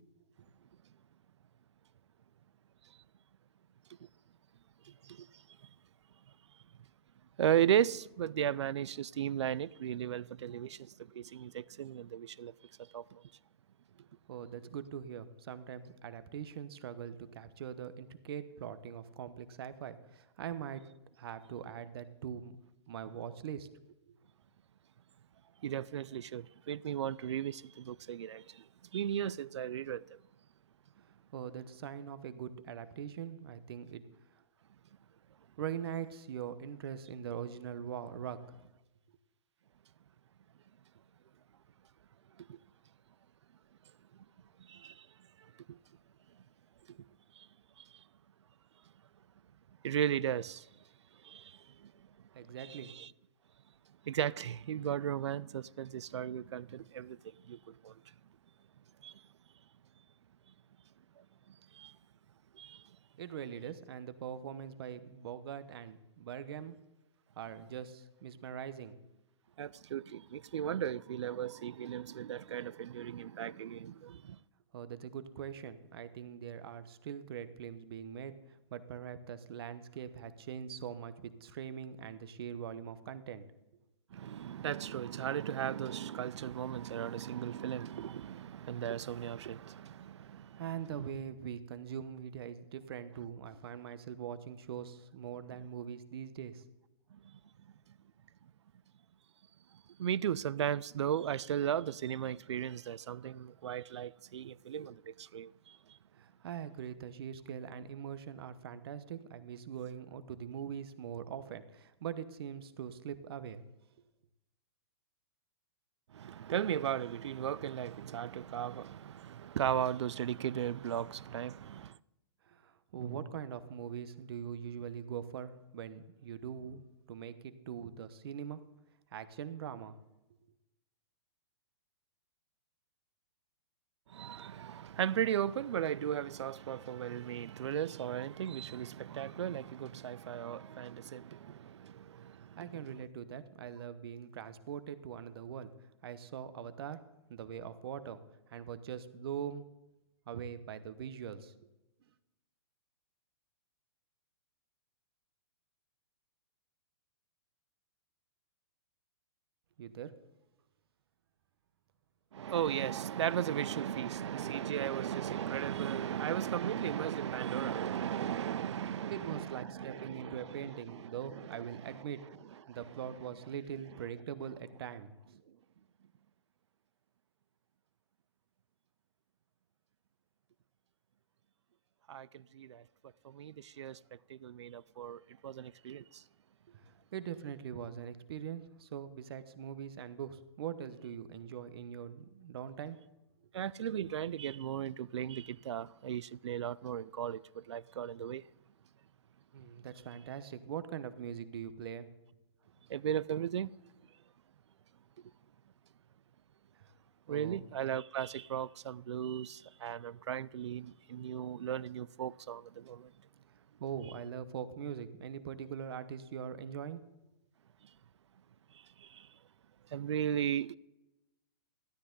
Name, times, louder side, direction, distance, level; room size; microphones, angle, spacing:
voice 1, 4.8-5.4 7.4-12.5 12.8-13.2 25.6-30.2 42.4-42.6 44.1-44.2 44.6-45.1 45.4-45.8 46.9-47.1 47.3-47.5 47.8-48.0 49.8-50.7 51.1-51.9 52.6-53.1 54.0-58.1 59.0-59.2 61.2-62.0 62.5-62.9 69.6-74.4 84.1-90.6 97.1-97.4 97.9-98.0 100.0-106.0 116.1-122.0 134.1-142.9 162.3-172.0 172.7-172.8 175.5-175.6 182.1-182.8 183.2-186.2 193.5-198.4 202.9-203.7 207.3-213.1 217.8-217.9 218.7-219.3 219.9-220.8, right 10 dB, 85° right, 0.4 m, -36 dB
voice 2, 14.3-20.8 21.2-22.5 22.9-23.7 24.1-24.2 31.3-34.0 34.3-34.4 35.5-38.4 52.3-52.9 63.2-66.8 67.4-69.0 74.7-83.5 90.3-96.6 106.2-113.6 122.5-126.8 127.1-128.6 129.1-129.9 142.1-142.2 142.6-145.7 146.0-147.0 147.3-148.2 148.5-149.6 150.3-151.5 159.8-160.2 169.1-172.2 172.7-175.4 186.7-193.0 199.5-202.1 206.8-206.9 207.3-207.7 213.8-217.0, right 8 dB, 60° right, 0.9 m, -42 dB
12.5 x 12.0 x 3.8 m
hypercardioid pair, 150°, 14 cm